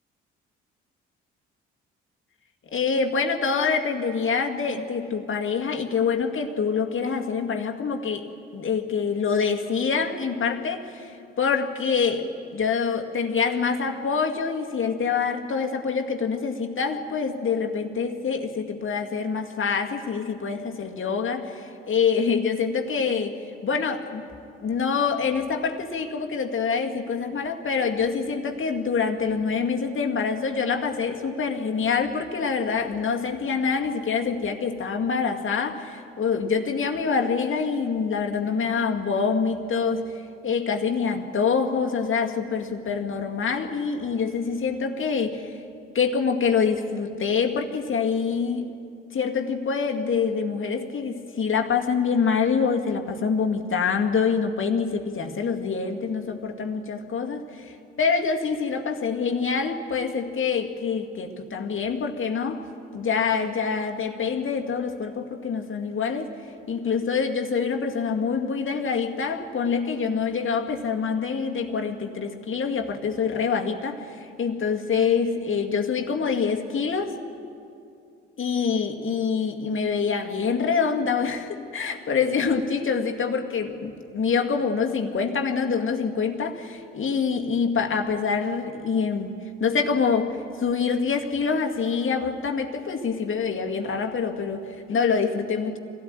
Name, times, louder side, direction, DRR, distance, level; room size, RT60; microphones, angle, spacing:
voice 1, 2.7-24.2 24.6-45.5 45.9-48.7 49.1-62.6 62.9-66.3 66.7-77.2 78.4-89.3 89.6-95.8, left 5 dB, 40° left, 3 dB, 2.0 m, -26 dB
24.5 x 17.0 x 8.9 m, 2.5 s
figure-of-eight pair, 45°, 32 cm